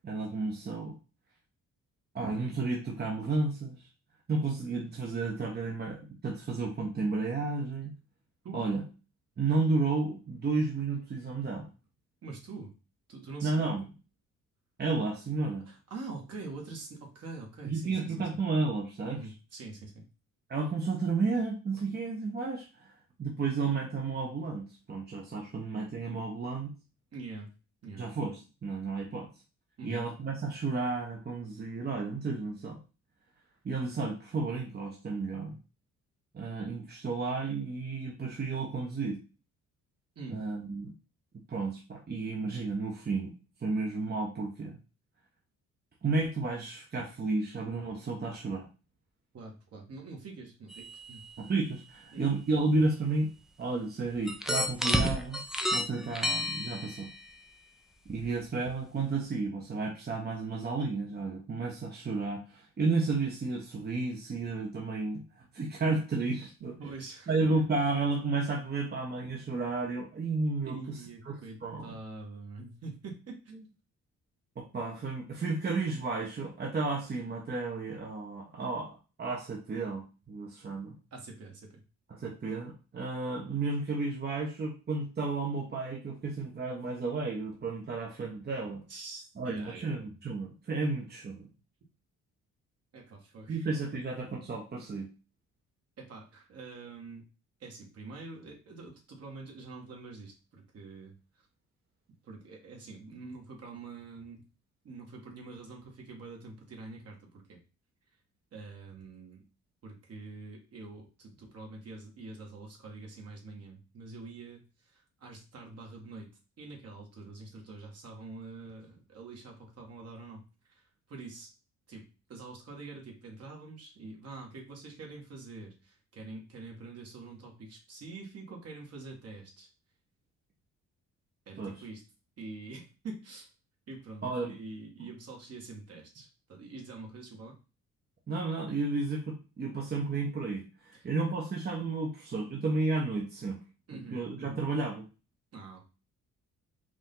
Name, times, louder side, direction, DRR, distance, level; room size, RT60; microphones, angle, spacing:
voice 1, 0.0-0.9 2.1-3.8 4.3-7.9 8.5-8.8 9.4-11.7 13.4-13.8 14.8-15.7 17.6-19.2 20.5-22.9 23.2-26.7 28.0-29.3 29.8-32.8 33.6-35.6 36.3-39.2 40.3-40.9 41.5-43.3 43.6-44.8 46.0-48.7 51.4-53.3 53.6-55.4 55.7-57.1 58.1-65.2 65.5-66.7 67.3-71.0 71.2-71.3 71.6-71.9 74.6-81.0 82.1-88.8 89.4-91.5 93.5-95.1 131.6-131.7 134.2-134.5 135.0-135.1 138.3-143.6 144.1-145.0, right 3 dB, 35° right, -1 dB, 1.0 m, -32 dB
voice 2, 12.2-12.7 13.1-13.7 15.7-18.3 19.1-20.1 27.1-27.5 27.8-28.0 29.8-30.0 40.2-40.4 49.3-51.2 52.1-52.4 66.8-67.3 70.6-73.7 81.1-81.8 88.9-89.9 92.9-93.7 96.0-97.3 97.6-101.1 102.2-104.4 104.8-107.6 108.5-109.4 109.8-116.3 116.6-120.4 120.7-121.5 121.9-129.7 131.5-132.0 132.4-133.5 133.9-137.6 140.9-141.1 143.9-144.6 145.5-145.8, right 3 dB, 55° right, 0 dB, 1.8 m, -45 dB
sound 1, 50.7-51.3 52.8-52.9 54.3-57.2 58.1-58.2 58.7-58.8, equal, ahead, 0.6 m, -31 dB
5.0 x 2.7 x 3.8 m, 0.32 s
cardioid pair, 90°, 30 cm